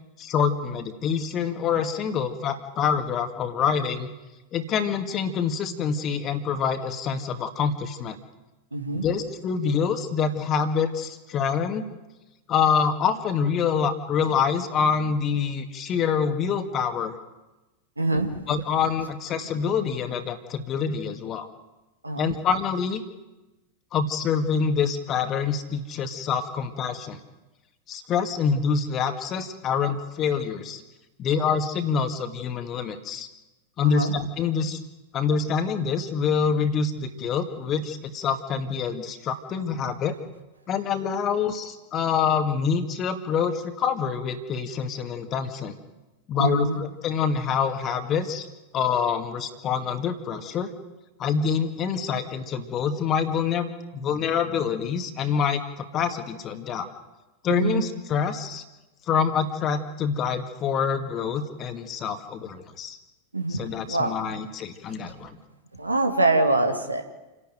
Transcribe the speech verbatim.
short meditation, or a single fa- paragraph of writing, it can maintain consistency and provide a sense of accomplishment. Mm-hmm. This reveals that habits strength uh, often real, relies on the sheer willpower, Uh-huh. but on accessibility and adaptability as well. And Uh-huh. finally, observing these patterns teaches self compassion. Stress induced lapses aren't failures, they are signals of human limits. Uh-huh. Understanding this, understanding this will reduce the guilt, which itself can be a destructive habit, and allows uh, me to approach recovery with patience and intention. By reflecting on how habits um, respond under pressure, I gain insight into both my vulner- vulnerabilities and my capacity to adapt, turning stress from a threat to guide for growth and self awareness. So that's Wow. my take on that one. Wow, very well said.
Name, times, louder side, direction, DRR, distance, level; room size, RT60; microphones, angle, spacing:
voice 1, 0.2-4.1 4.5-8.2 9.0-11.8 12.5-17.1 18.5-21.5 22.2-23.0 23.9-27.2 27.9-30.8 31.2-33.3 33.8-34.8 35.1-40.2 40.7-45.8 46.3-48.5 48.7-50.7 51.2-56.9 57.4-58.6 59.1-63.0 63.5-65.4, left 6 dB, 30° left, 8 dB, 2.1 m, -26 dB
voice 2, 8.7-9.1 18.0-18.4 22.0-22.3 33.8-34.1 46.4-46.8 57.5-57.8 63.3-64.3 65.8-67.0, right 2 dB, 80° right, 6 dB, 2.1 m, -24 dB
28.5 x 11.5 x 9.3 m, 1.1 s
figure-of-eight pair, 90°, 0 cm